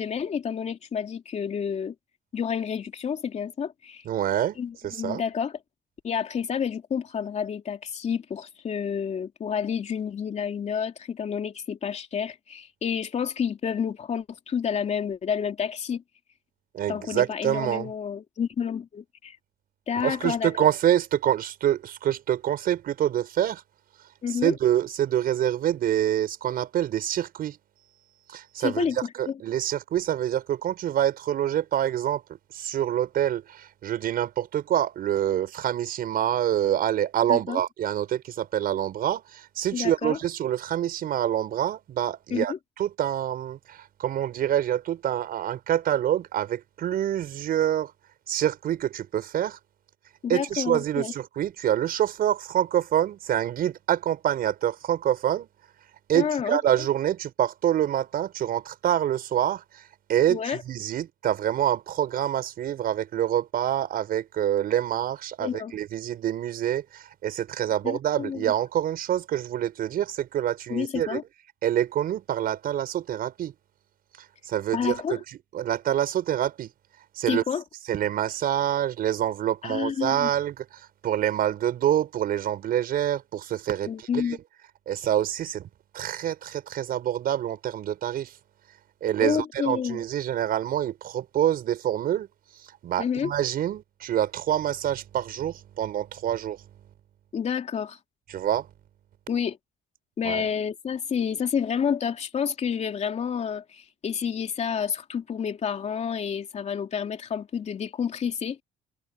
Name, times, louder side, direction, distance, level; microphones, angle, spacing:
voice 1, 0.0-1.9 2.3-4.0 4.6-5.5 6.0-16.0 16.9-19.4 19.9-20.5 24.2-24.5 28.6-29.4 37.3-37.6 39.7-40.2 42.3-42.6 50.2-51.1 56.1-56.6 60.3-60.6 65.4-65.7 67.8-68.5 70.7-71.2 74.7-75.2 77.3-77.6 79.6-80.3 83.9-84.4 89.2-90.0 93.0-93.3 97.3-98.0 99.3-99.6 100.2-108.6, left 7 dB, 40° left, 3.2 m, -29 dB
voice 2, 4.0-4.6 4.8-5.2 16.7-17.9 20.0-23.6 24.4-27.6 28.3-47.9 48.3-49.6 50.3-55.5 56.1-59.8 60.1-71.2 71.6-73.5 74.5-75.2 75.5-76.7 77.2-77.4 77.9-80.6 81.0-84.4 84.9-85.7 85.9-88.3 89.0-92.3 92.8-96.6 98.3-98.7 100.2-100.5, right 11 dB, 60° right, 5.8 m, -26 dB
cardioid pair, 110°, 17 cm